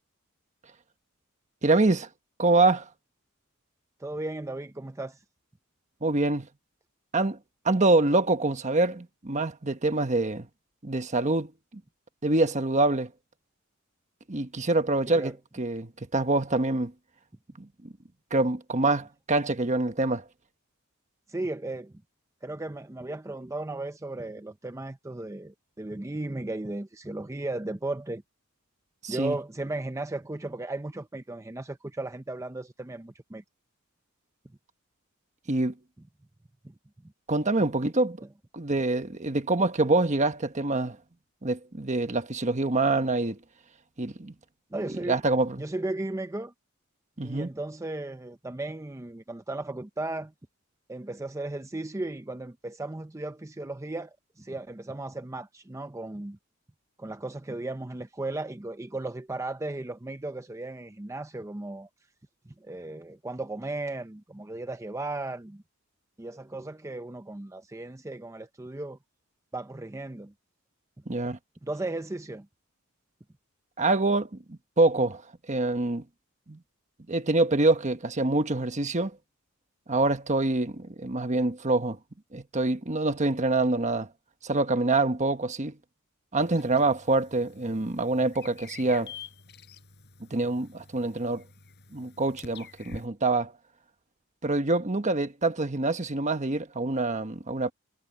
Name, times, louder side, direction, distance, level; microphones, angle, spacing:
voice 1, 1.6-2.1 2.4-2.9 6.0-6.5 7.1-7.4 7.6-10.5 10.8-11.5 12.2-13.1 14.3-16.9 17.6-17.7 18.3-20.3 29.0-29.4 35.5-35.7 37.3-38.2 38.5-41.0 41.4-43.4 44.0-44.3 45.1-45.6 47.2-47.5 71.1-71.4 73.8-75.2 75.5-76.0 76.5-76.6 77.1-79.2 79.9-82.0 82.3-84.1 84.4-85.8 86.3-89.1 90.3-91.4 91.9-93.5 94.4-97.7, right 2 dB, 35° right, 1.2 m, -25 dB
voice 2, 4.0-5.2 15.1-15.3 21.3-22.0 22.4-28.2 29.1-33.4 36.6-36.7 37.0-37.1 44.7-45.2 45.6-46.5 47.2-50.3 50.9-56.4 57.0-61.9 62.5-65.6 66.2-69.0 69.5-70.3 71.6-72.5, right 2 dB, 15° right, 0.6 m, -35 dB
sound 1, 86.4-93.1, left 5 dB, 50° left, 5.6 m, -48 dB
head